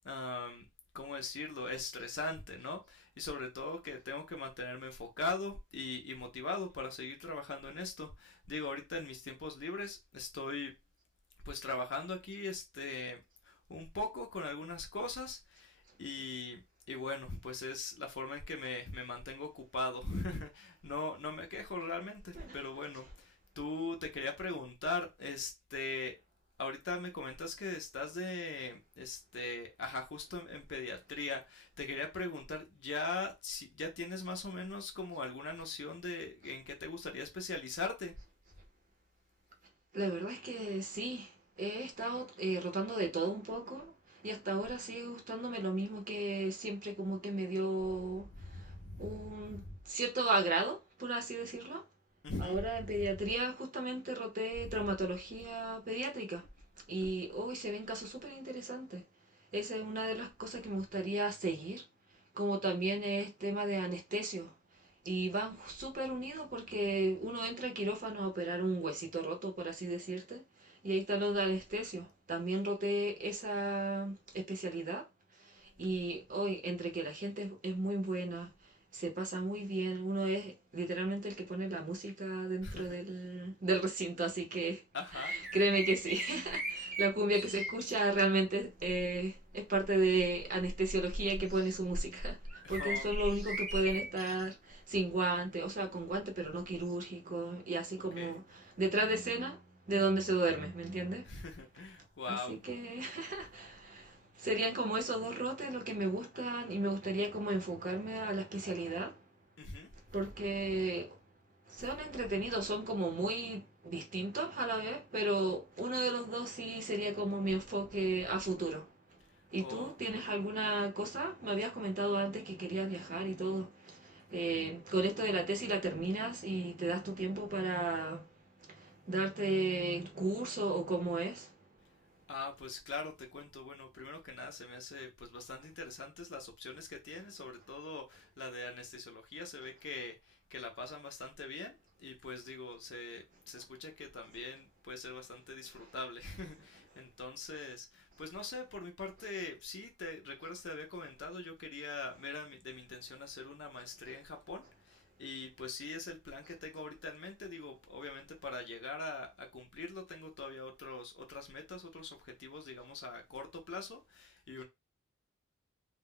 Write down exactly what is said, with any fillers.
um, ¿cómo decirlo?, estresante, ¿no? Y sobre todo que tengo que mantenerme enfocado y, y motivado para seguir trabajando en esto. Digo, ahorita en mis tiempos libres estoy pues trabajando aquí este un poco con algunas cosas y, y bueno, pues es la forma en que me, me mantengo ocupado. no, no me quejo realmente, pero bueno, tú te quería preguntar, este... ahorita me comentas que estás de, este, ajá, justo en, en pediatría. Te quería preguntar, ¿ya, si, ya tienes más o menos como alguna noción de en qué te gustaría especializarte? La verdad es que sí, he estado eh, rotando de todo un poco y hasta ahora sigue gustándome lo mismo que siempre como que me dio un cierto agrado, por así decirlo. Ujú. Ahora en pediatría justamente roté traumatología pediátrica y hoy se ven casos súper interesantes. Esa es una de las cosas que me gustaría seguir, como también es tema de anestesio. Y van súper unidos porque uno entra al quirófano a operar un huesito roto, por así decirte, y ahí está lo de anestesio. También roté esa especialidad y hoy entre que la gente es es muy buena, se pasa muy bien, uno es literalmente el que pone la música dentro del, del recinto, así que Ajá. créeme que sí. La cumbia que se escucha realmente eh, es parte de anestesiología que pone su música, porque son los únicos que pueden estar sin guante, o sea, con guante pero no quirúrgico, y así Ok. como detrás de escena de donde se duerme, ¿me entiendes? Así Wow. que serían como esos dos rotes los que me gustan y me gustaría como enfocarme a la especialidad Ujú. porque son entretenidos, son como muy distintos a la vez, pero uno de los dos sí sería como mi enfoque a futuro. ¿Y tú Oh. tienes alguna cosa? Me habías comentado antes que querías viajar y todo. Eh, con esto de la tesis la terminas y te das tu tiempo para darte curso o cómo es. Ah, pues claro, te cuento. Bueno, primero que nada se me hace pues bastante interesantes las opciones que tienes, sobre todo la de anestesiología, se ve que, que la pasan bastante bien y pues digo, se, se escucha que también puede ser bastante disfrutable. Entonces, pues no sé, por mi parte, sí, te recuerdas, te había comentado, yo quería, era mi- de mi intención hacer una maestría en Japón. Y pues sí, es el plan que tengo ahorita en mente. Digo, obviamente para llegar a, a cumplirlo tengo todavía otros, otras metas, otros objetivos, digamos, a corto plazo. Y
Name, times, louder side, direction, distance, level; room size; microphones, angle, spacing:
voice 1, 0.0-0.7 0.9-10.7 11.5-16.6 16.9-26.2 26.6-38.2 48.3-49.7 52.2-52.6 52.9-53.0 57.0-57.1 82.6-83.0 84.9-85.3 92.6-93.0 98.2-98.4 101.3-102.6 109.6-109.9 119.6-119.9 132.3-164.6, left 3 dB, 60° left, 0.5 m, -41 dB
voice 2, 39.9-48.7 49.0-51.8 52.4-56.4 56.9-59.0 59.5-61.8 62.3-64.5 65.0-75.0 75.4-78.5 78.9-84.8 85.1-101.3 102.3-109.2 110.1-111.2 111.7-118.9 119.5-128.3 128.6-131.5 145.8-145.9 146.2-146.4, right 2 dB, 40° right, 0.7 m, -35 dB
sound 1, 85.2-87.9 88.8-89.1 89.8-94.4 94.9-95.1 96.9-97.0, right 1 dB, ahead, 0.6 m, -39 dB
2.2 x 2.1 x 3.7 m
head